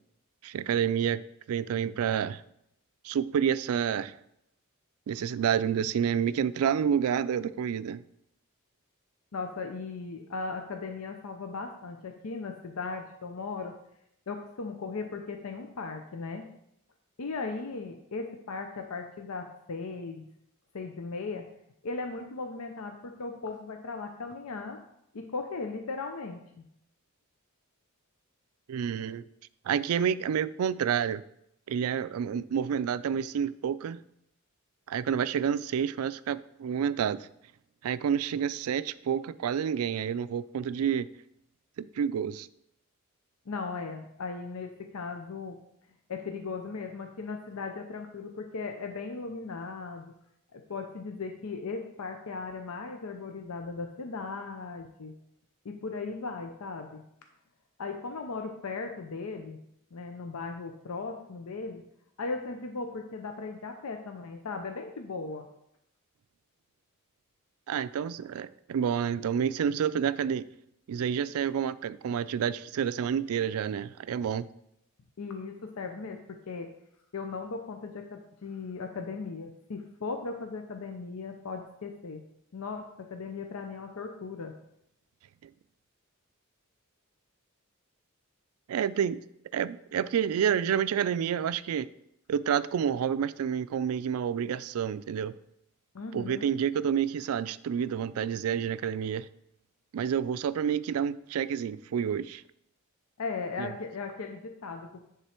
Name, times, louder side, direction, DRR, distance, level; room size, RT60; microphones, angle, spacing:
voice 1, 0.4-1.2 1.5-2.4 3.0-4.1 5.1-8.0 28.7-29.2 29.7-31.2 31.7-34.0 34.9-37.3 37.8-41.1 41.8-42.5 67.7-70.4 70.9-74.5 88.7-89.2 89.5-91.9 92.3-95.3 96.1-99.3 99.9-102.4 103.6-103.7, right 8 dB, 75° right, 15 dB, 0.3 m, -29 dB
voice 2, 9.3-13.8 14.3-16.5 17.2-20.2 20.7-21.5 21.8-24.8 25.1-26.6 43.5-45.6 46.1-50.0 50.5-55.1 55.6-57.0 57.8-59.6 59.9-61.8 62.2-65.5 75.2-76.7 77.1-82.2 82.5-84.5 95.9-96.5 103.2-105.0, left 4 dB, 85° left, 4 dB, 0.6 m, -37 dB
9.9 x 3.7 x 4.4 m, 0.77 s
head